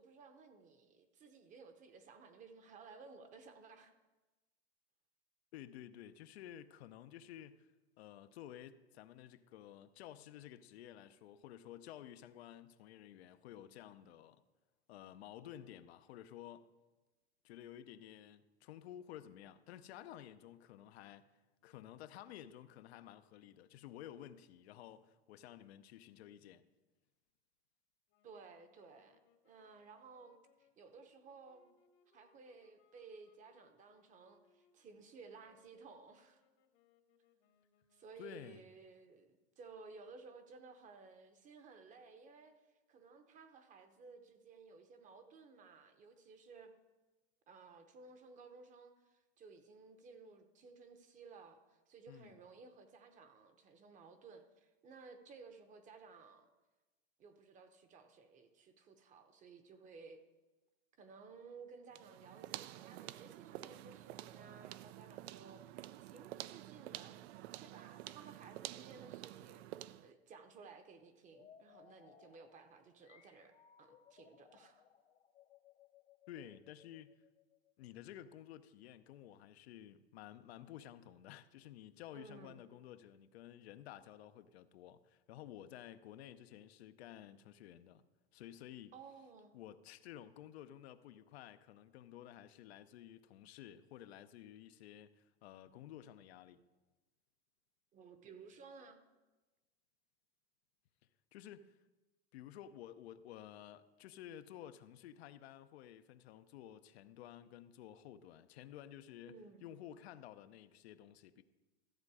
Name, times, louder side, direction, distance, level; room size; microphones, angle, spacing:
voice 1, 0.0-3.9 28.2-29.2 29.4-31.7 32.1-36.4 37.9-42.5 42.9-46.7 47.5-56.5 57.2-60.2 61.0-74.8 82.1-82.6 88.9-89.6 97.9-99.0 109.3-109.7, right 4 dB, 25° right, 0.8 m, -57 dB
voice 2, 5.5-7.7 8.0-14.4 14.9-16.7 17.4-21.3 21.6-26.6 38.2-38.6 52.1-52.4 76.3-77.1 77.8-88.1 88.3-88.9 89.5-96.6 101.3-101.8 102.3-111.4, left 11 dB, 70° left, 0.7 m, -53 dB
sound 1, 28.1-38.4, left 6 dB, 50° left, 1.1 m, -75 dB
sound 2, 61.9-70.1, right 14 dB, 70° right, 0.5 m, -49 dB
sound 3, 71.3-78.0, left 8 dB, 20° left, 0.5 m, -65 dB
14.0 x 7.4 x 4.8 m
supercardioid pair, 145°, 33 cm